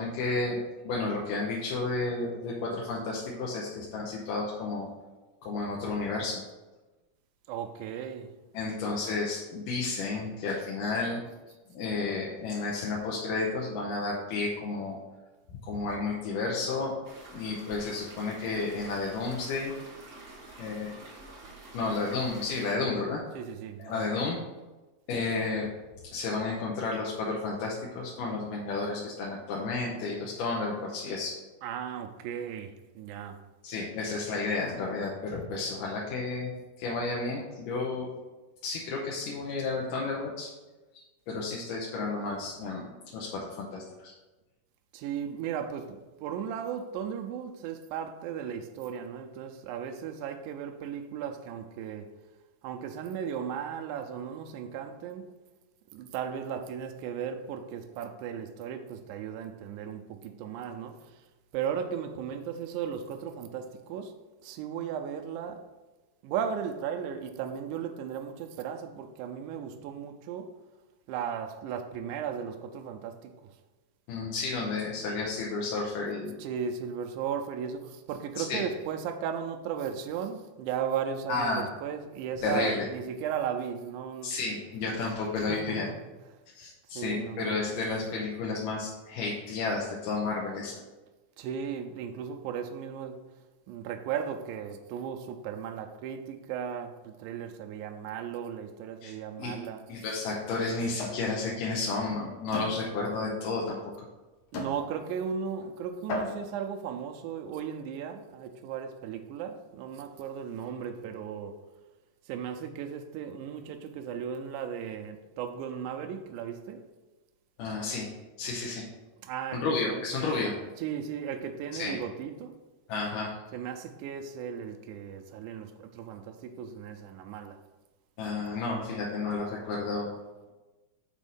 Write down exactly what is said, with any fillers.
Que, bueno, lo que han dicho de, de Cuatro Fantásticos es que están situados como, como en otro universo. Ok. Entonces dicen que al final, eh, en la escena post-créditos, van a dar pie como, como al multiverso, y pues se supone que en la de Doomsday, eh, no, la de Doom, sí, la de Doom, ¿verdad? Sí, sí, sí. La de Doom, eh, se van a encontrar los Cuatro Fantásticos con los Vengadores que están actualmente y los Thunderbolts y eso. Ah, ok, ya. Sí, esa es la idea en realidad, pero pues ojalá que, que vaya bien. Yo sí creo que sí voy a ir a ver Thunderbolts, pero sí estoy esperando más um, los Cuatro Fantásticos. Sí, mira, pues por un lado Thunderbolts es parte de la historia, ¿no? Entonces a veces hay que ver películas que aunque, aunque sean medio malas o no nos encanten, tal vez la tienes que ver porque es parte de la historia y pues te ayuda a entender un poquito más, ¿no? Pero ahora que me comentas eso de los Cuatro Fantásticos, sí voy a verla, voy a ver el tráiler y también yo le tendré mucha esperanza porque a mí me gustó mucho las, las primeras de los Cuatro Fantásticos. Mm, sí, donde salía Silver Surfer y... Sí, Silver Surfer y eso, porque creo sí. que después sacaron otra versión, ya varios años ah, después, y esa terrible. Ni siquiera la vi, ¿no? Sí, yo tampoco la vi bien. Sí, sí no. Pero es de las películas más hateadas de todo Marvel esa. Sí, incluso por eso mismo recuerdo que tuvo súper mala crítica, el tráiler se veía malo, la historia se veía mala. Y, y los actores ni siquiera sé quiénes son, no, no los recuerdo de todo tampoco. No, creo que uno, creo que uno sí es algo famoso hoy en día, ha hecho varias películas, no me acuerdo el nombre, pero se me hace que es este, un muchacho que salió en la de Top Gun Maverick, ¿la viste? Ah, sí, sí, sí, sí. Ah, un rubio, es un rubio. Sí, sí, el que tiene sí. el bigotito. Ajá. Se me hace que es él el que sale en los Cuatro Fantásticos en esa, en la mala. Uh, no, fíjate, no lo recuerdo.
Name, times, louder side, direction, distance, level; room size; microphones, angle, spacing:
voice 1, 0.0-4.9 5.4-6.4 8.5-11.2 11.7-15.0 15.6-16.9 17.3-19.7 20.6-21.0 21.7-23.2 23.8-24.4 25.1-25.7 26.1-31.4 33.6-36.5 36.8-38.1 38.6-40.5 41.3-44.1 74.1-76.3 78.4-78.6 81.3-81.7 82.4-82.8 84.2-85.9 86.6-90.8 99.0-99.1 99.4-99.6 99.9-103.8 117.6-118.1 118.4-118.9 119.5-120.5 121.7-121.9 122.9-123.3 128.2-130.1, left 3 dB, 85° left, 2.4 m, -32 dB
voice 2, 7.5-8.4 23.3-24.3 31.6-33.4 44.9-52.1 52.6-55.3 55.9-61.2 61.5-65.7 66.2-70.6 71.1-73.4 76.4-84.4 85.5-86.4 86.9-87.5 91.4-93.3 93.7-99.9 104.5-111.6 112.3-116.9 119.2-120.1 120.6-122.6 123.5-127.6, right 8 dB, 80° right, 2.0 m, -36 dB
sound 1, 17.0-22.7, right 2 dB, 65° right, 0.7 m, -48 dB
sound 2, 101.0-101.2 101.7-101.9 102.5-102.8 103.7-103.8 104.5-104.8 105.6-105.7 106.1-106.5, left 3 dB, 65° left, 1.9 m, -34 dB
6.2 x 4.2 x 5.2 m
omnidirectional pair, 3.7 m